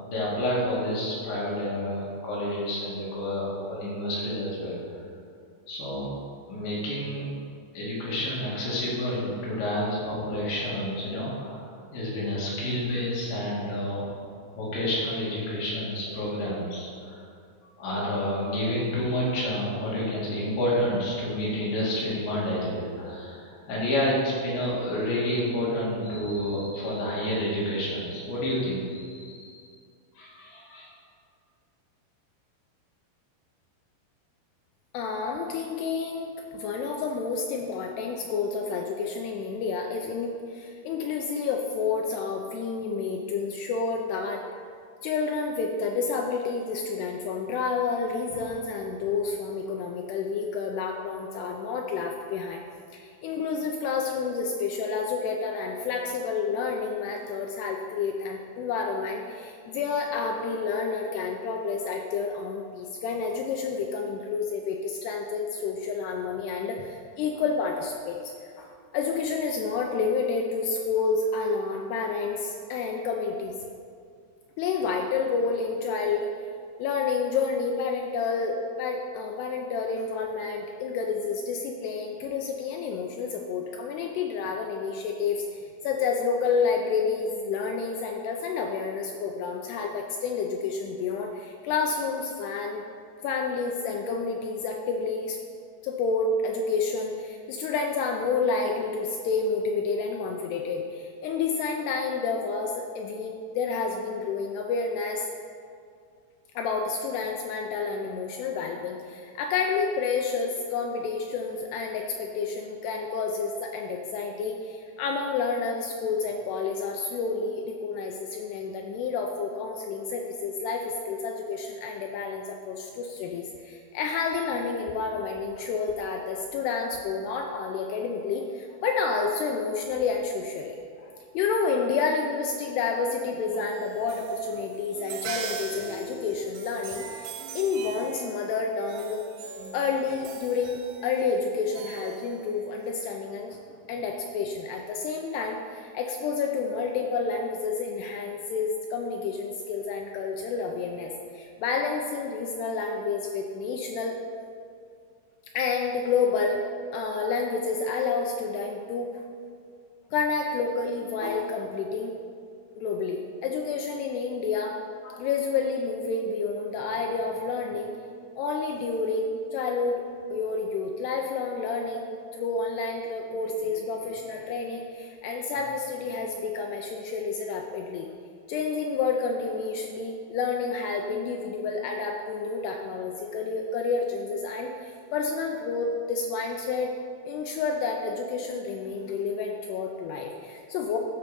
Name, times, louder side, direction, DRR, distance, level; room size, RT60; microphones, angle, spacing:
voice 1, 0.1-4.7 5.7-6.1 6.5-7.3 7.7-11.6 11.9-14.1 14.6-17.2 17.8-29.7 30.2-30.9, left 1 dB, 70° left, -6 dB, 4.5 m, -29 dB
voice 2, 34.9-44.4 45.0-52.6 52.9-73.5 74.6-76.3 76.8-92.8 93.2-95.4 95.8-105.3 106.6-139.2 139.7-143.6 143.9-154.2 155.5-156.6 156.9-159.1 160.1-162.2 162.8-168.0 168.4-170.0 170.3-178.1 178.5-186.9 187.2-191.0, left 5 dB, 90° left, 2 dB, 2.3 m, -29 dB
sound 1, 133.4-142.9, right 6 dB, 80° right, 3.1 m, -41 dB
13.0 x 5.6 x 5.3 m, 2.2 s
omnidirectional pair, 5.5 m